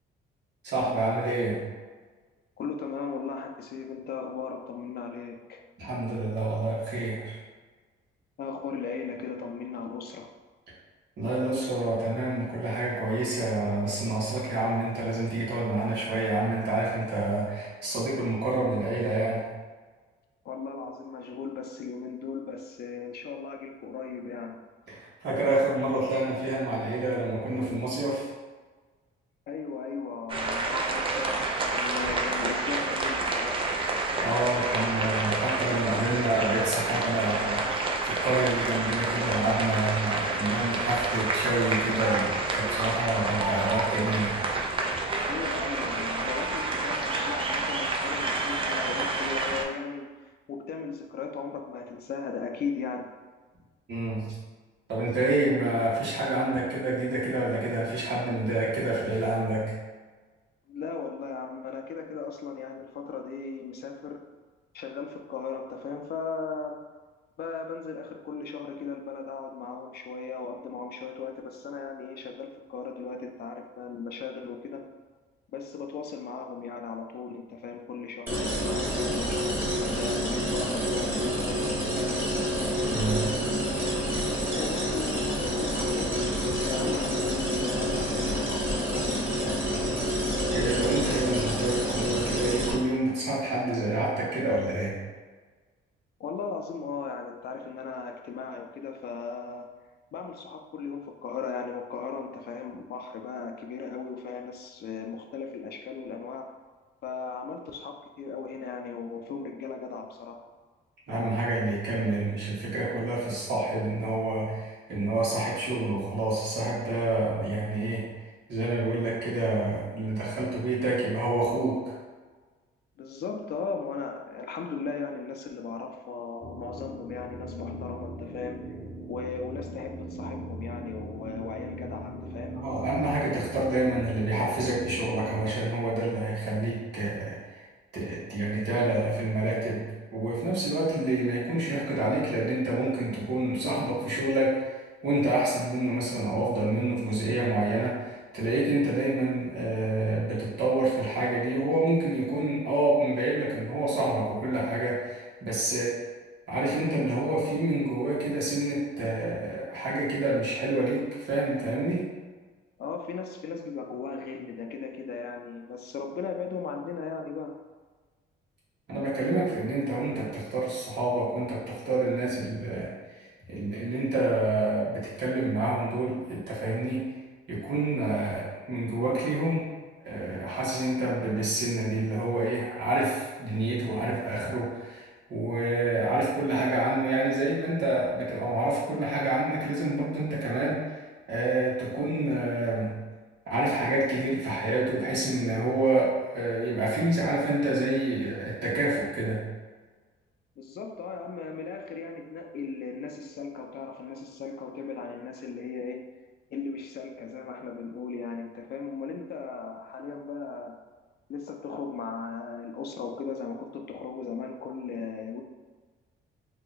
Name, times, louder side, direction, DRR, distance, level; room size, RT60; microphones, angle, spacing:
voice 1, 0.6-1.7 5.8-7.4 11.2-19.5 24.9-28.3 34.2-44.4 53.9-54.3 54.9-59.8 82.9-83.3 90.5-95.0 111.1-118.1 118.5-122.0 132.5-137.7 137.9-144.8 145.0-156.0 156.5-162.1 168.9-177.1 177.5-179.7 180.0-193.0 193.5-199.5, right 2 dB, 60° right, -8 dB, 1.2 m, -28 dB
voice 2, 2.6-5.6 8.4-10.3 20.4-24.6 29.5-33.7 45.3-53.1 60.7-64.2 64.7-66.8 67.4-74.8 75.5-81.6 84.5-89.6 96.2-99.7 100.1-106.5 107.0-110.5 123.0-128.6 129.1-132.6 162.8-167.6 200.6-206.1 206.5-210.8 211.3-215.4, left 5 dB, 55° left, 4 dB, 0.5 m, -37 dB
sound 1, 30.3-49.6, right 3 dB, 25° right, 0.4 m, -29 dB
sound 2, 78.3-92.7, equal, 10° right, 1.4 m, -28 dB
sound 3, 126.4-135.5, equal, 10° left, 0.7 m, -39 dB
2.8 x 2.3 x 3.9 m, 1.4 s
cardioid pair, 90°, 20 cm